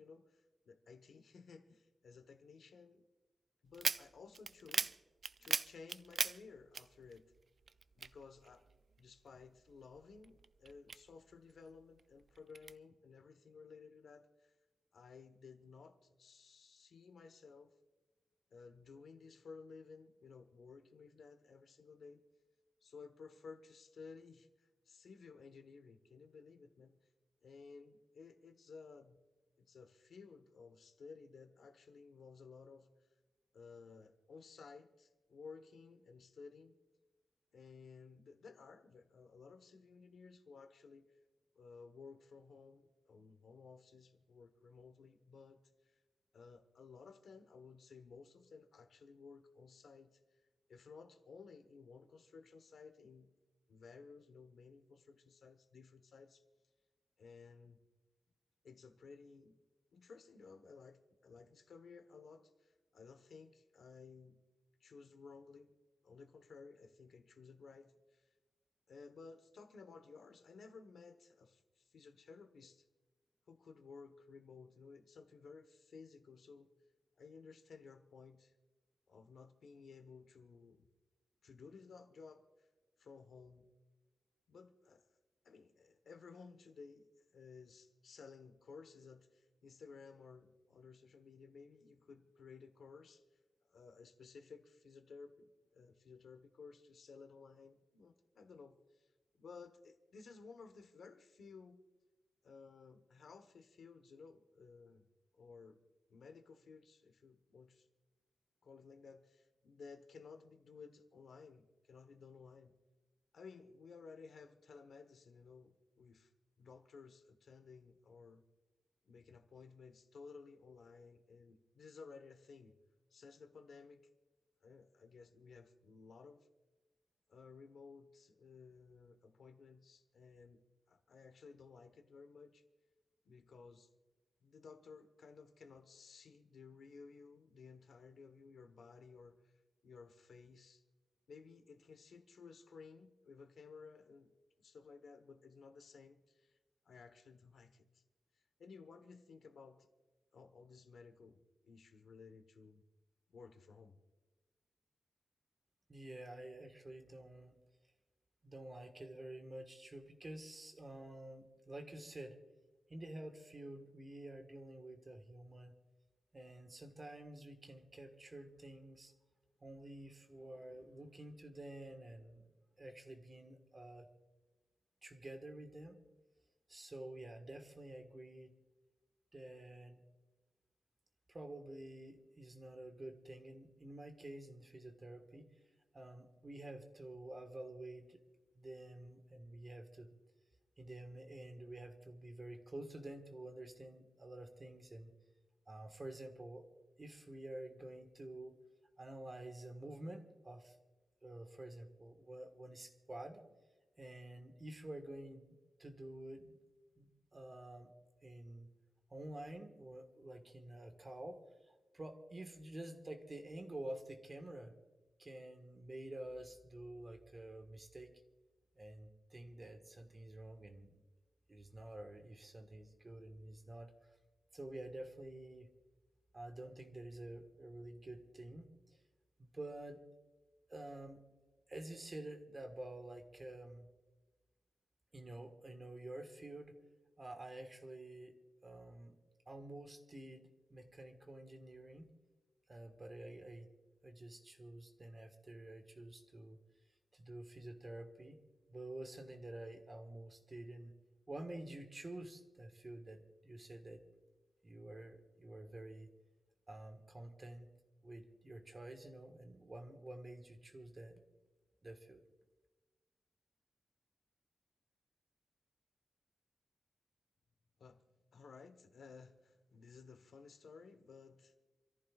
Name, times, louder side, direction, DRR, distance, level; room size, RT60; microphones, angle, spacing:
voice 1, 0.0-3.0 3.6-4.9 5.4-7.3 7.9-8.7 9.0-14.5 14.9-17.7 18.5-22.2 22.8-27.1 27.4-29.2 29.6-32.9 33.5-36.8 37.5-41.1 41.5-46.0 46.3-50.4 50.7-53.3 53.7-56.4 57.2-57.8 58.6-59.6 59.9-64.4 64.8-65.8 66.0-68.3 68.9-72.8 73.5-76.7 77.2-78.5 79.1-80.9 81.4-82.7 83.0-83.7 84.5-85.0 85.4-93.2 93.7-99.1 99.3-101.8 102.4-105.1 105.3-105.8 106.1-107.9 108.6-112.8 113.3-116.3 116.6-118.4 119.0-122.7 123.1-124.1 124.6-126.5 127.3-130.6 130.9-132.6 133.2-133.9 134.4-139.5 139.8-140.8 141.3-146.6 146.8-148.0 148.6-149.9 150.3-152.8 153.3-154.0 267.8-268.0 268.3-271.5, left 5 dB, 80° left, 8 dB, 1.1 m, -57 dB
sound 1, 3.7-7.4 7.7-9.0 9.4-11.5 12.0-12.7, right 5 dB, 50° right, 0.3 m, -39 dB
voice 2, 155.9-157.6 158.4-162.3 162.9-165.7 166.3-169.1 169.6-172.4 172.8-174.1 175.0-176.0 176.7-178.5 179.3-180.0 181.3-185.5 185.9-188.2 188.5-190.1 190.8-195.1 195.7-196.7 197.0-198.5 199.0-200.7 201.2-203.4 204.0-206.6 207.0-207.9 208.2-208.7 209.1-211.4 211.7-214.7 215.2-218.1 218.7-221.0 221.5-223.9 224.5-225.7 226.3-229.0 229.4-230.0 230.7-231.2 231.7-233.9 235.1-236.8 237.2-238.4 238.6-239.2 239.5-242.1 242.7-243.7 244.0-246.6 247.1-248.4 248.7-250.9 251.3-254.0 254.6-256.1 256.7-257.7 258.0-261.2 261.8-262.2, right 1 dB, 25° right, 5 dB, 1.5 m, -50 dB
28.0 x 14.5 x 2.4 m, 1.2 s
wide cardioid pair, 150°, 0 cm